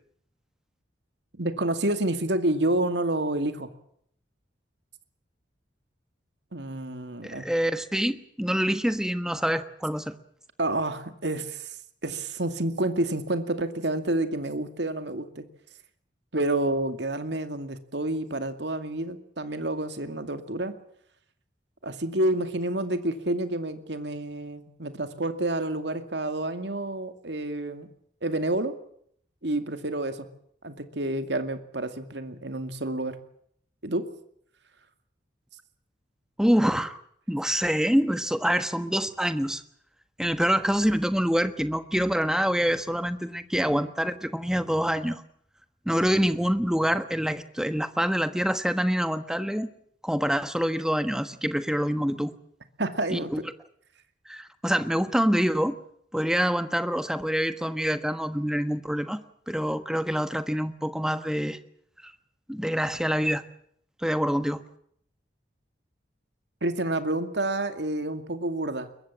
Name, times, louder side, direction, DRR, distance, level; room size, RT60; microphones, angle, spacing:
voice 1, 1.4-3.7 6.5-7.5 10.6-11.8 12.0-15.4 16.3-20.8 21.8-27.9 28.2-28.7 29.4-30.3 30.6-33.2 33.8-34.1 52.8-53.5 66.6-68.9, right 1 dB, 70° right, 8 dB, 2.3 m, -29 dB
voice 2, 7.2-10.1 36.4-37.0 37.3-39.6 40.2-45.2 45.8-49.7 50.0-52.3 53.1-53.4 54.3-55.8 56.1-61.6 62.0-62.1 62.5-63.4 64.0-64.6, equal, 5° right, 10 dB, 1.2 m, -26 dB
22.0 x 22.0 x 7.4 m, 0.67 s
head